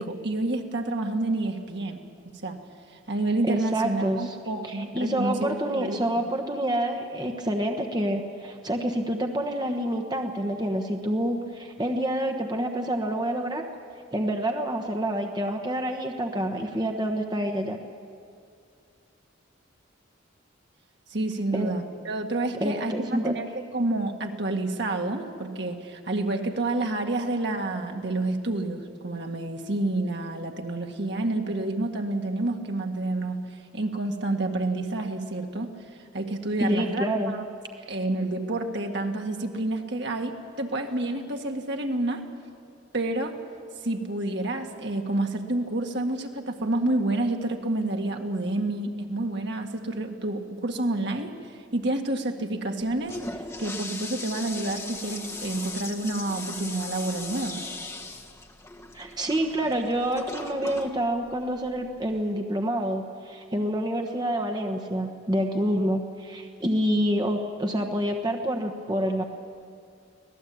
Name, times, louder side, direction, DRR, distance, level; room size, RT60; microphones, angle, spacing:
voice 1, 0.0-2.0 2.4-2.6 3.1-6.3 21.1-23.5 23.7-33.4 33.7-35.7 36.1-37.4 37.9-42.2 42.9-43.4 43.8-53.2 53.6-57.7, right 2 dB, 60° right, 3 dB, 1.9 m, -29 dB
voice 2, 3.4-4.4 4.6-13.6 14.1-17.8 21.5-21.7 22.6-23.3 36.6-37.4 37.8-37.9 58.9-69.2, equal, 20° right, 4 dB, 1.2 m, -27 dB
Toilet flush, 52.8-62.2, left 2 dB, 15° left, 1.1 m, -39 dB
25.0 x 18.0 x 8.7 m, 2.3 s
head